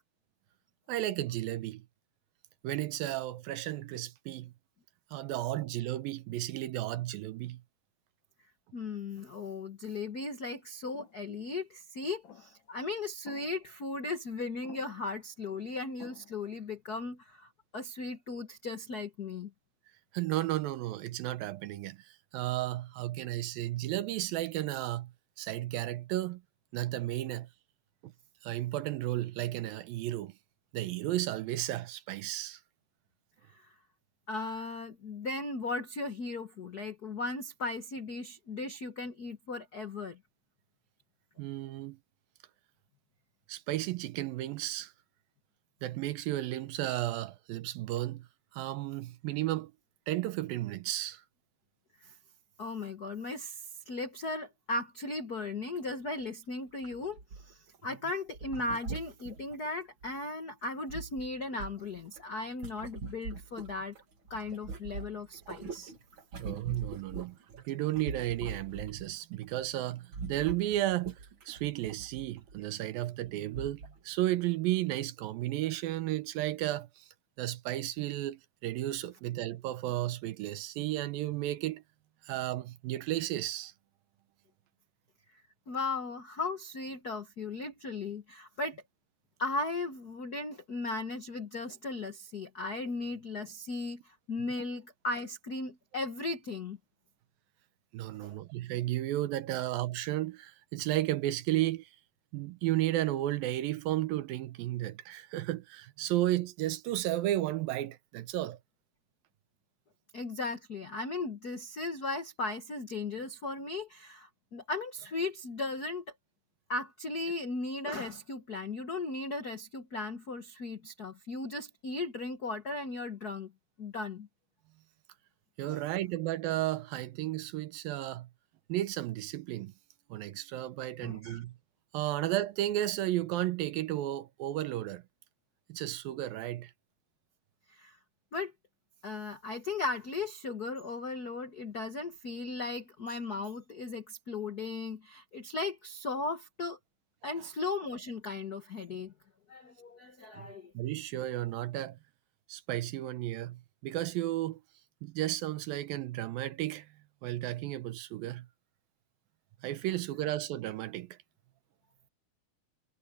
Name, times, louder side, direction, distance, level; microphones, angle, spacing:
voice 1, 0.9-1.8 2.6-4.5 5.1-7.6 20.1-25.1 25.4-26.4 26.7-27.5 28.0-28.1 28.4-30.3 30.7-32.6 41.4-42.0 43.5-44.9 45.8-48.3 48.5-49.7 50.1-51.2 66.4-67.4 67.7-71.2 71.5-77.1 77.4-81.8 82.2-83.7 97.9-101.9 102.3-108.6 125.6-128.3 128.7-129.7 130.1-131.6 131.9-135.0 135.7-136.7 147.4-147.5 150.3-152.0 152.5-154.6 155.0-156.9 157.2-158.5 159.6-161.2, right 15 dB, 80° right, 2.6 m, -33 dB
voice 2, 8.7-19.5 33.5-33.7 34.3-40.2 52.0-52.1 52.6-63.9 64.3-65.9 85.3-85.4 85.7-88.8 89.4-96.8 98.2-98.4 110.1-116.0 116.7-123.5 123.8-124.3 125.7-125.8 131.0-131.4 137.7-138.0 138.3-138.5 139.0-146.8 147.2-149.1 149.5-150.7, left 3 dB, 90° left, 0.8 m, -37 dB
sound 1, 10.9-11.2 12.2-12.7 13.2-13.8 14.6-15.1 16.0-16.5, left 8 dB, 60° left, 1.2 m, -52 dB
sound 2, 55.8-55.9 56.2-56.3 56.8-57.8 58.3-60.1 60.6-64.0 64.3-69.1 69.4-69.7 69.9-72.6 73.2-73.3 73.5-74.0 74.4-74.5, right 4 dB, 45° right, 2.0 m, -43 dB
omnidirectional pair, 4.1 m